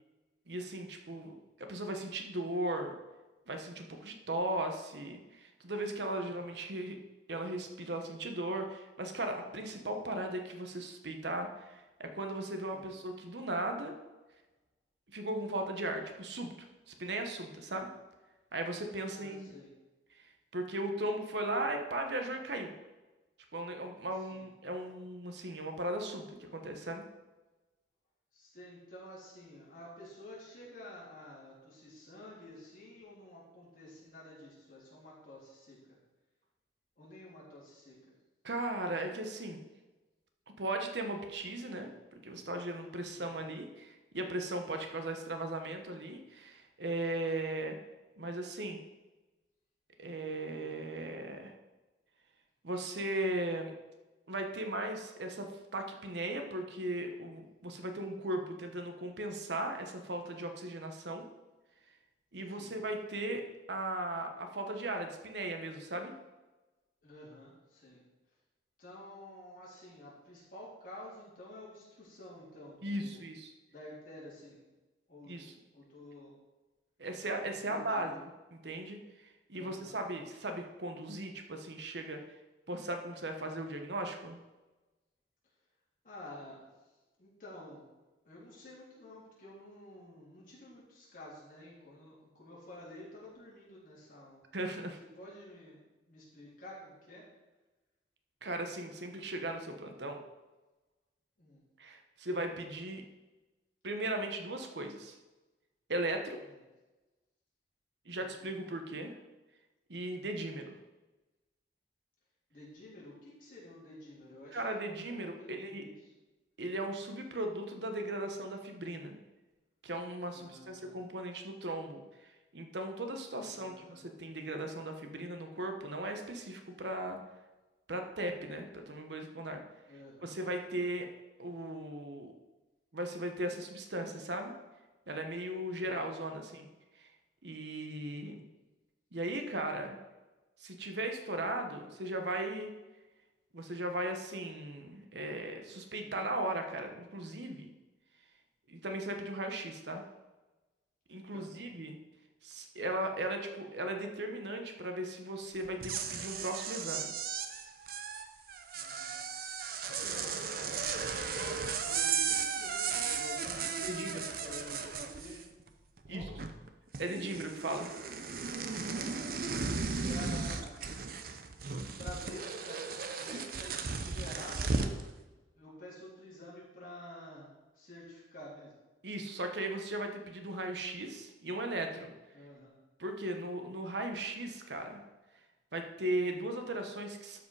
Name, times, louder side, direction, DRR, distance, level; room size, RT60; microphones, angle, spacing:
voice 1, 0.5-2.9 3.5-7.0 7.3-13.9 15.1-17.9 18.5-19.5 20.2-22.7 23.5-27.0 38.4-39.6 40.6-47.8 48.2-48.8 50.0-51.5 52.6-53.7 54.3-61.3 62.3-66.1 72.8-73.5 75.3-75.5 77.0-79.0 79.5-82.2 82.7-84.4 94.5-95.0 98.4-100.2 101.8-103.0 103.8-105.2 105.9-106.4 108.0-109.1 109.9-110.7 114.5-115.9 116.6-119.2 119.8-127.2 127.9-129.6 130.2-131.1 131.4-132.3 132.9-134.5 135.1-136.7 137.0-137.1 137.4-138.4 139.1-140.0 140.6-142.7 143.5-147.7 148.7-150.0 151.1-152.0 152.4-157.1 163.9-164.2 166.1-166.3 167.0-167.9 170.3-170.4 179.0-182.1 183.0-185.0 185.7-187.4, right 1 dB, 75° right, 5 dB, 1.1 m, -37 dB
voice 2, 19.0-19.7 24.3-24.5 28.3-35.8 37.0-38.1 43.1-43.4 50.5-50.7 62.6-62.8 67.0-68.0 68.8-73.2 73.7-74.6 75.1-75.5 75.7-76.3 77.4-78.2 79.5-80.0 86.0-86.7 87.2-87.9 88.2-94.4 95.2-97.2 101.4-101.6 108.1-108.5 112.5-115.9 120.3-121.0 123.4-124.1 129.9-130.3 135.8-136.1 136.4-136.5 138.0-138.4 146.0-146.2 151.3-151.7 158.7-159.2 159.8-165.4 166.0-166.4 168.9-169.6 170.0-170.8 172.0-174.9 175.6-177.5 177.7-178.7 182.3-182.7, left 1 dB, 50° left, -6 dB, 3.4 m, -50 dB
sound 1, 155.7-165.7 166.0-166.7 166.9-175.0, right 5 dB, 55° right, 0.7 m, -36 dB
12.5 x 5.1 x 4.8 m, 1.1 s
head